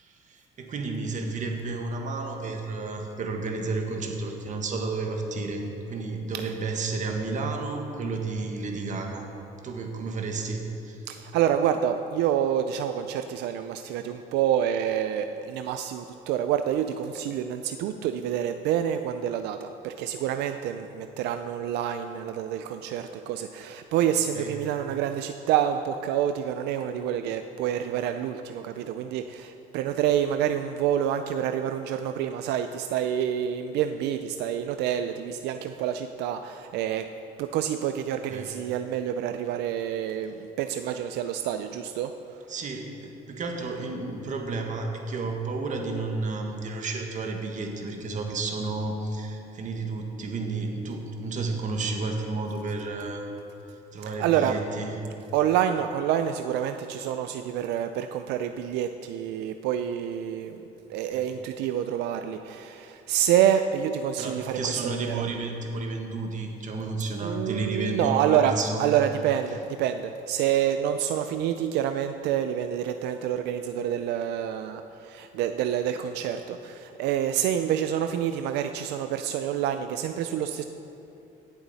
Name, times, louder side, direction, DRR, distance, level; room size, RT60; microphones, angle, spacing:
voice 1, 0.0-5.6 5.9-9.3 9.6-11.0 24.3-24.5 38.3-38.5 42.5-53.3 53.9-54.9 61.1-61.2 64.2-69.0, right 3 dB, 45° right, 3 dB, 1.5 m, -32 dB
voice 2, 11.1-37.0 37.4-42.1 54.2-54.6 55.3-60.6 60.9-65.3 67.2-80.6, right 10 dB, 85° right, 8 dB, 0.5 m, -27 dB
17.0 x 7.2 x 4.2 m, 2.8 s
cardioid pair, 110°, 17 cm